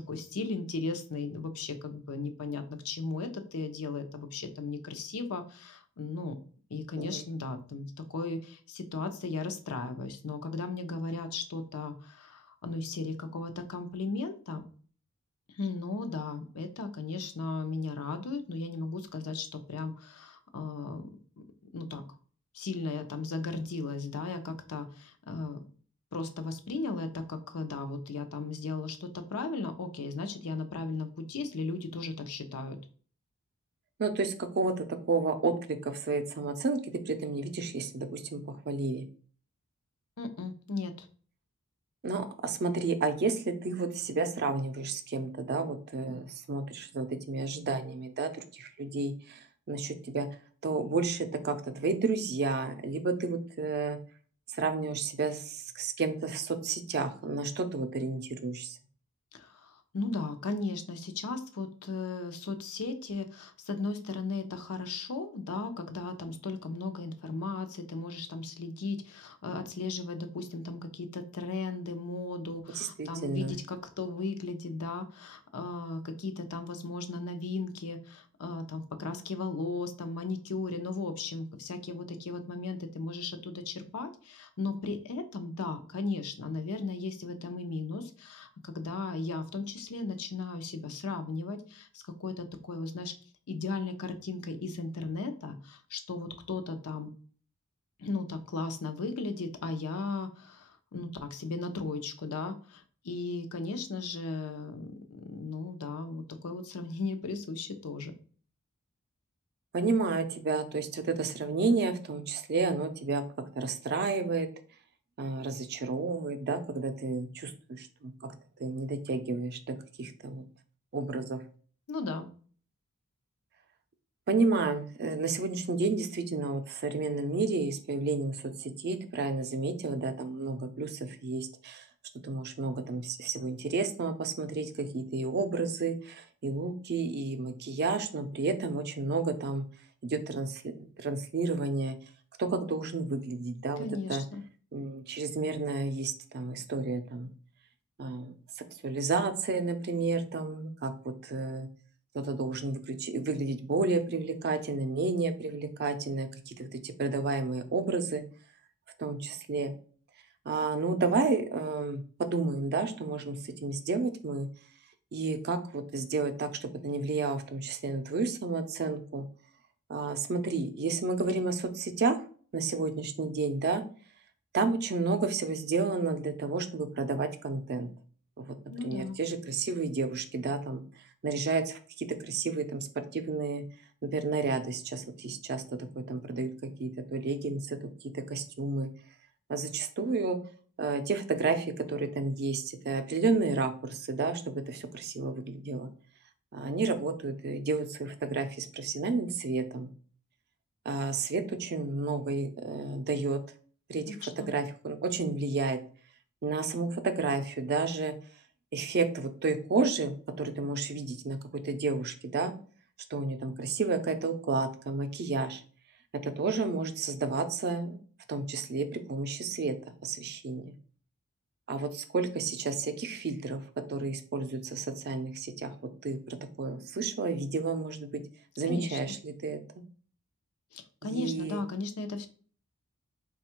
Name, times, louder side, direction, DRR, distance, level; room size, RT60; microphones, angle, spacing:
voice 1, 0.0-6.4 6.7-14.6 15.6-21.1 21.7-22.0 22.5-25.6 26.1-32.8 40.2-41.1 59.3-93.1 93.5-97.1 98.0-108.2 121.9-122.3 143.8-144.4 178.7-179.2 204.1-204.5 228.6-229.0 230.7-232.3, left 3 dB, 85° left, 8 dB, 0.6 m, -36 dB
voice 2, 34.0-36.8 37.1-39.1 42.0-50.3 50.6-54.0 54.5-58.8 72.8-73.6 109.7-113.2 113.6-114.5 115.2-118.3 118.6-120.4 120.9-121.4 124.3-131.8 132.2-139.7 140.0-140.7 141.0-142.0 142.4-144.2 144.7-147.3 148.0-148.4 148.8-151.7 152.1-158.2 159.0-159.7 160.5-164.5 165.1-169.3 169.9-172.2 172.5-173.8 174.5-177.9 178.4-178.6 178.8-180.8 181.2-182.9 183.1-183.6 184.0-187.8 188.1-188.9 189.5-190.4 190.8-195.9 196.5-199.9 200.9-203.4 203.9-205.8 206.4-208.2 208.7-212.5 213.1-215.6 216.2-218.0 218.3-219.7 220.0-220.8 221.7-223.6 223.9-225.7 226.0-228.2 228.6-229.6 231.0-231.6, right 3 dB, 50° right, 9 dB, 0.5 m, -31 dB
3.5 x 2.3 x 4.3 m, 0.42 s
head